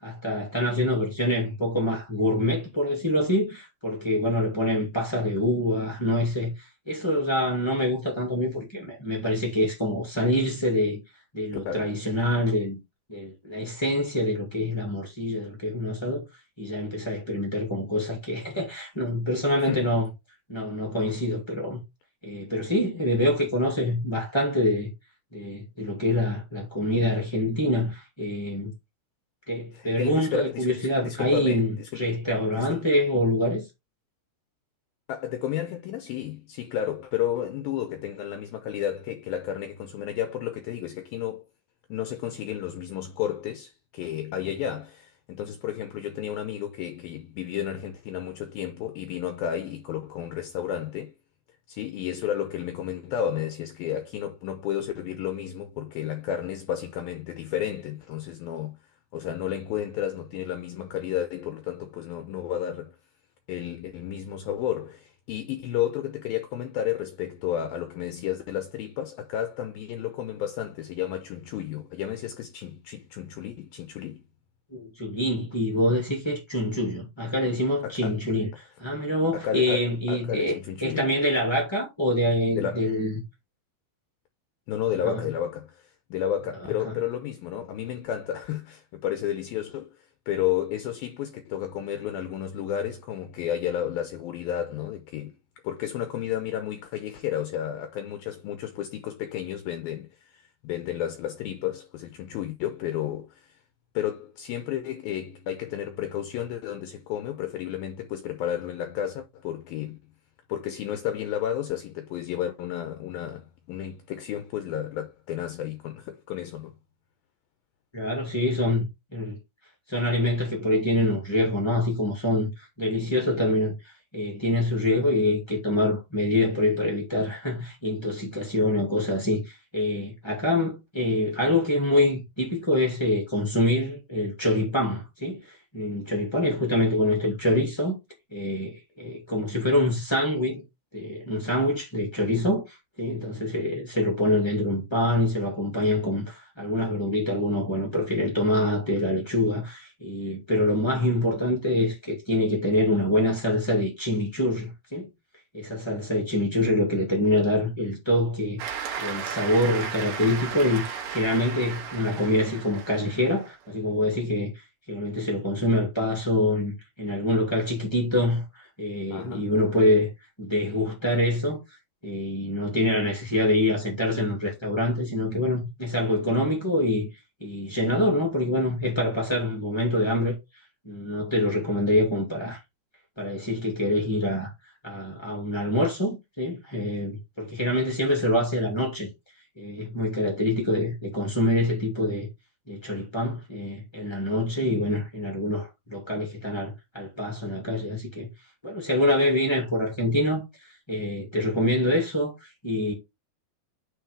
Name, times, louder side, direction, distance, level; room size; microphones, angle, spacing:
voice 1, 0.0-11.0 11.3-12.8 13.1-16.2 16.6-20.1 20.5-21.8 22.2-24.9 25.3-28.7 29.5-33.6 74.7-83.2 85.0-85.2 117.9-119.4 119.9-138.0 138.3-140.6 140.9-155.1 155.5-158.6 159.0-170.1 170.4-171.8 172.0-177.1 177.4-180.3 180.8-182.6 183.2-184.5 184.8-189.1 189.6-192.3 192.7-198.3 198.6-202.9, left 1 dB, 20° left, 0.7 m, -25 dB
voice 2, 29.7-32.0 32.6-32.9 35.1-41.4 41.9-51.2 51.7-58.8 59.1-63.0 63.5-74.2 77.8-78.2 79.3-81.0 82.6-83.0 84.7-95.3 95.6-103.6 103.9-110.0 110.5-116.8 169.1-169.5, left 10 dB, 75° left, 2.3 m, -32 dB
Cheering / Applause, 158.6-163.5, right 7 dB, 65° right, 3.1 m, -35 dB
9.2 x 4.0 x 3.5 m
omnidirectional pair, 4.9 m